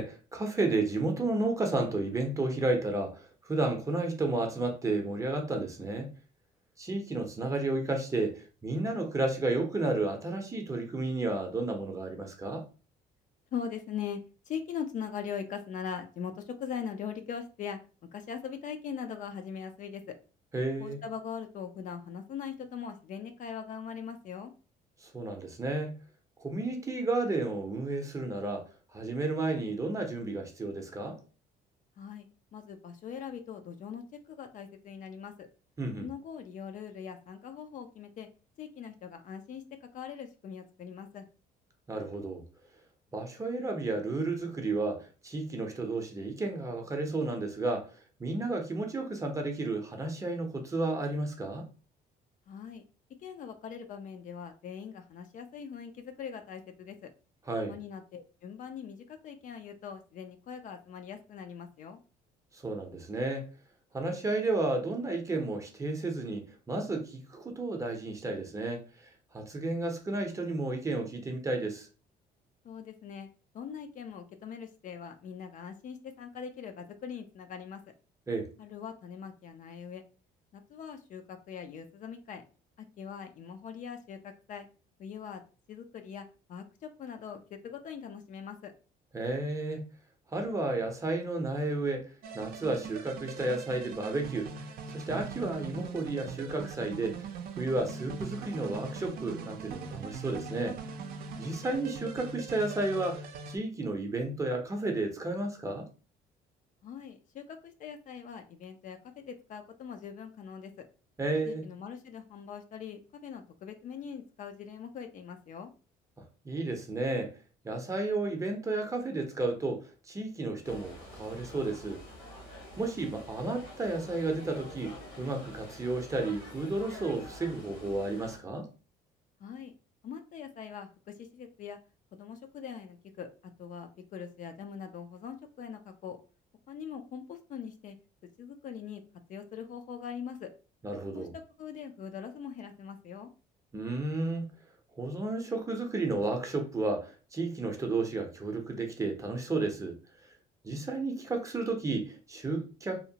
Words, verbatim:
カフェで地元の農家さんとイベントを開いたら、普段来ない人も集まって盛り上がったんですね。地域のつながりを生かして、みんなの暮らしが良くなる新しい取り組みにはどんなものがありますか？そうですね。地域のつながりを生かすなら、地元食材の料理教室や昔遊び体験などが始めやすいです。へこうしたえ、場があると、普段話さない人とも自然に会話が生まれますよ。そうなんですね。コミュニティガーデンを運営するなら、始める前にどんな準備が必要ですか？はい。まず場所選びと土壌のチェックが大切になります。うんうん。その後、利用ルールや参加方法を決めて、地域の人が安心して関われる仕組みを作ります。なるほど。場所選びやルール作りは地域の人同士で意見が分かれそうなんですが、みんなが気持ちよく参加できる話し合いのコツはありますか？はい。意見が分かれる場面では、全員が話しやすい雰囲気づくりが大切です。山はい。になって順番に短く意見を言うと、自然に声が集まりやすくなりますよ。そうなんですね。話し合いではどんな意見も否定せずに、まず聞くことを大事にしたいですね。発言が少ない人にも意見を聞いてみたいです。そうですね。どんな意見も受け止める姿勢は、みんなが安心して参加できる場作りにつながります。ええ。春は種まきや苗植え、夏は収穫や夕涼み会、秋は芋掘りや収穫祭、冬は土作りやワークショップなど、季節ごとに楽しめます。へえ。春は野菜の苗植え、夏は収穫した野菜でバーベキュー、そして秋は芋掘りや収穫祭で、冬はスープ作りのワークショップなんていうのも楽しそうですね。実際に収穫した野菜は地域のイベントやカフェで使えますか？はい。収穫した野菜はイベントやカフェで使うことも十分可能です。地域のええ。マルシェで販売したり、カフェの特別メニューに使う事例も増えていますよ。あ、いいですね。野菜をイベントやカフェで使うと地域の人も関われそうです。もしま余った野菜が出た時、うまく活用したり、フードロスを防ぐ方法はありますか？はい。余った野菜は福祉施設や子ども食堂への寄付、あとはピクルスやジャムなど保存食への加工、他にもコンポストにして土作りに活用する方法があります。なるほど。こうした工夫でフードロスも減らせますよ。うーん。保存食作りのワークショップは地域の人同士が協力できて楽しそうです。実際に企画するとき、集客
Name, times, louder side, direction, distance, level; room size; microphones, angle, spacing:
voice 1, 0.0-6.1 6.8-12.6 20.5-21.0 25.0-25.9 26.4-28.7 28.9-31.2 35.8-36.1 41.9-42.4 43.1-47.9 48.2-51.7 57.5-57.8 62.5-63.5 63.9-68.8 69.3-71.9 78.3-78.5 89.1-89.8 90.3-92.1 92.3-94.5 94.9-97.3 97.6-100.8 101.4-105.9 111.2-111.6 116.2-117.3 117.6-122.0 122.8-128.7 140.8-141.3 143.7-144.6 145.0-150.0 150.6-153.0, right 2 dB, 20° right, 0.6 m, -32 dB
voice 2, 13.5-14.2 14.5-17.8 18.1-20.0 20.8-24.5 32.0-35.5 36.0-38.3 38.6-41.2 52.5-52.8 53.2-57.1 57.7-62.0 72.6-73.3 73.5-77.8 78.6-80.0 80.5-82.4 82.8-84.7 85.0-85.4 85.7-88.7 106.8-110.7 111.4-115.7 129.4-129.7 130.0-131.8 132.1-133.3 133.6-136.2 136.7-138.0 138.2-139.0 139.3-140.5 141.1-141.3 141.6-143.3, left 7 dB, 50° left, 0.4 m, -41 dB
sound 1, 92.2-103.6, right 5 dB, 65° right, 0.5 m, -41 dB
sound 2, 120.6-128.4, left 1 dB, 85° left, 1.4 m, -48 dB
2.7 x 2.1 x 2.7 m
cardioid pair, 110°, 17 cm